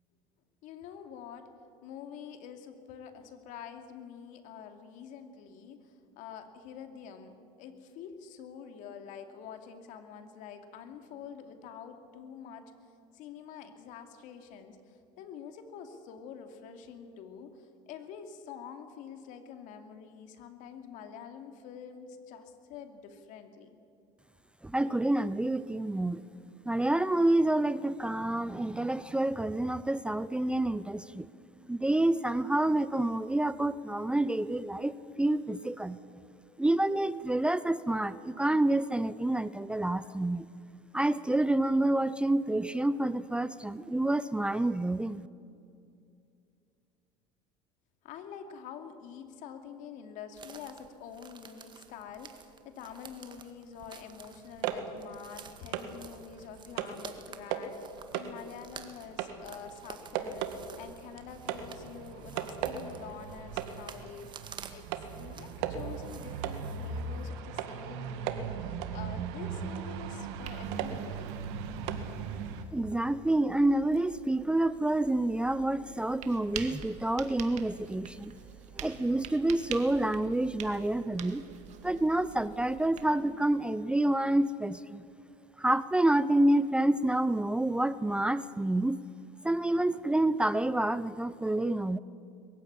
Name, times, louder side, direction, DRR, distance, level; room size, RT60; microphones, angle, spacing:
voice 1, 0.6-1.5 1.8-12.6 13.1-23.7 48.0-64.3 64.7-71.3, left 7 dB, 65° left, 7 dB, 2.6 m, -47 dB
voice 2, 24.6-26.2 26.7-31.3 31.7-36.0 36.6-40.5 40.9-45.3 72.7-78.3 78.8-81.4 81.8-85.0 85.6-89.0 89.4-92.0, right 1 dB, 5° right, 16 dB, 0.5 m, -28 dB
sound 1, 50.3-67.3, right 6 dB, 35° right, 1.9 m, -51 dB
sound 2, 54.4-56.1 56.4-57.0 57.5-57.8 58.1-72.7, right 7 dB, 80° right, 2.0 m, -37 dB
sound 3, 70.4-83.1, right 9 dB, 55° right, 2.1 m, -47 dB
22.0 x 15.0 x 9.9 m, 2.5 s
supercardioid pair, 105°, 14 cm